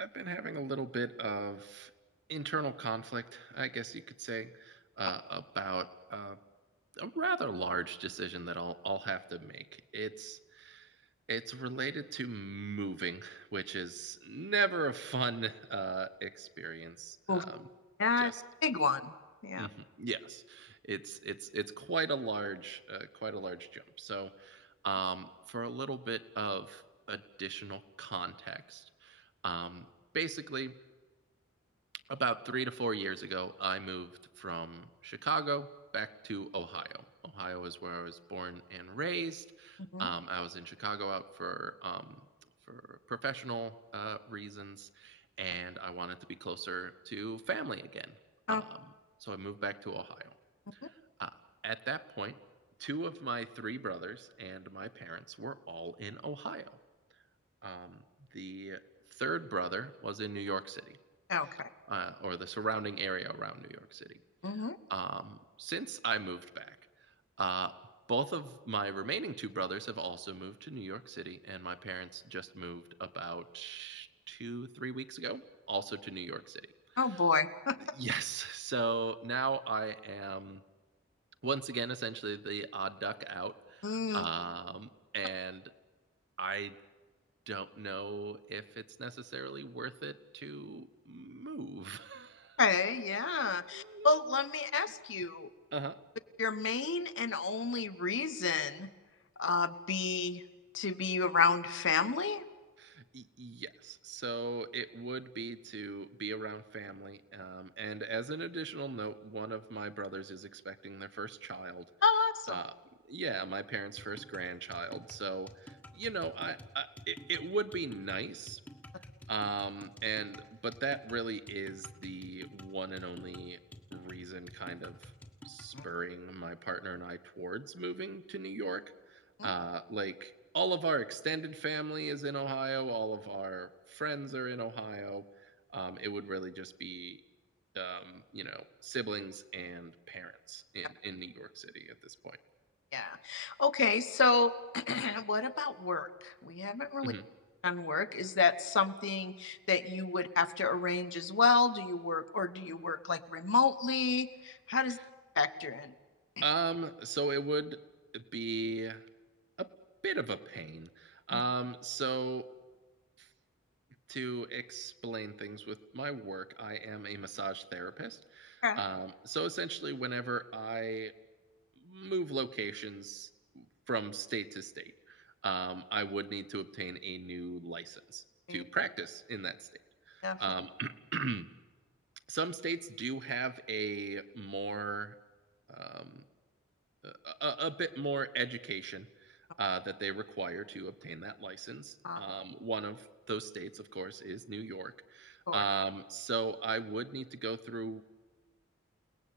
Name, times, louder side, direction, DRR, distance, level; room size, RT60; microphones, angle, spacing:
voice 1, 0.0-1.9 2.3-6.4 7.0-10.9 11.3-17.7 18.2-18.4 19.5-26.8 27.1-29.8 30.1-30.7 32.1-34.1 34.4-35.7 35.9-42.2 42.7-48.1 48.5-48.7 49.2-50.3 50.7-50.9 51.2-51.3 51.6-52.3 52.8-56.7 57.6-58.0 58.3-58.8 59.1-61.0 61.9-64.2 64.6-66.8 67.4-67.7 68.1-76.7 77.1-77.2 78.0-80.6 81.4-85.6 86.4-86.8 87.5-92.6 93.7-94.2 95.7-96.0 102.8-111.9 112.5-112.7 113.1-118.6 119.3-123.6 123.9-125.1 125.4-128.8 129.1-137.2 137.7-142.4 147.0-147.2 156.4-157.8 158.1-159.1 159.6-159.7 160.0-162.5 163.2-163.3 164.1-171.1 171.8-173.3 173.5-178.2 178.5-179.6 180.1-181.5 182.3-185.1 185.7-186.2 187.0-198.0, right 4 dB, 60° right, 14 dB, 1.0 m, -37 dB
voice 2, 18.0-18.3 18.6-19.1 19.4-19.7 39.9-40.1 48.5-48.6 61.3-61.5 64.4-64.8 77.0-77.8 83.8-84.2 92.6-95.5 96.4-98.9 99.4-100.4 100.7-102.4 112.0-112.6 125.7-125.8 129.4-129.5 142.9-147.1 147.6-155.0 155.4-155.9 161.3-161.4 168.6-168.8 178.5-178.6 180.2-180.4 192.0-192.2 195.5-195.6, left 4 dB, 75° left, 12 dB, 1.2 m, -30 dB
sound 1, 114.0-125.9, left 1 dB, 10° left, 1.7 m, -52 dB
29.5 x 20.0 x 8.5 m, 1.3 s
head